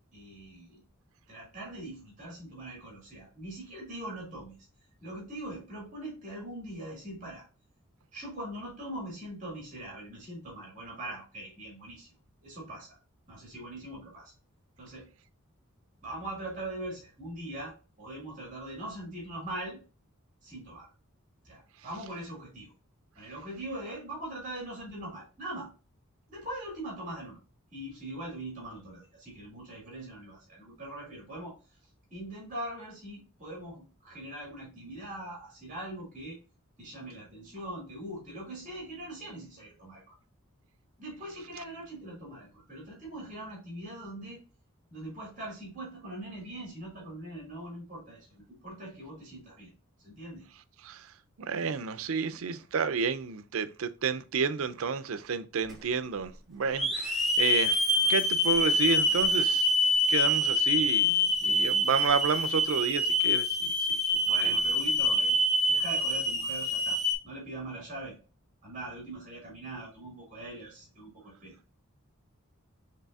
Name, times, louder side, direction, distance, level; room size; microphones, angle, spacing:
voice 1, 0.1-0.8 1.3-4.6 5.0-7.5 8.1-12.1 12.4-13.0 13.3-14.3 14.8-15.1 16.0-19.8 20.4-20.9 21.4-22.7 23.1-25.7 26.3-27.4 27.7-31.6 32.1-36.4 36.8-40.1 41.0-44.4 44.9-49.7 50.0-50.4 64.2-65.3 65.7-67.0 67.2-68.2 68.6-71.7, right 1 dB, 35° right, 2.3 m, -41 dB
voice 2, 51.4-59.7 60.1-64.0 64.4-64.5, right 5 dB, 75° right, 0.5 m, -31 dB
Hiss / Alarm, 55.7-55.8 56.8-67.1, left 1 dB, ahead, 1.4 m, -26 dB
6.5 x 3.4 x 2.3 m
head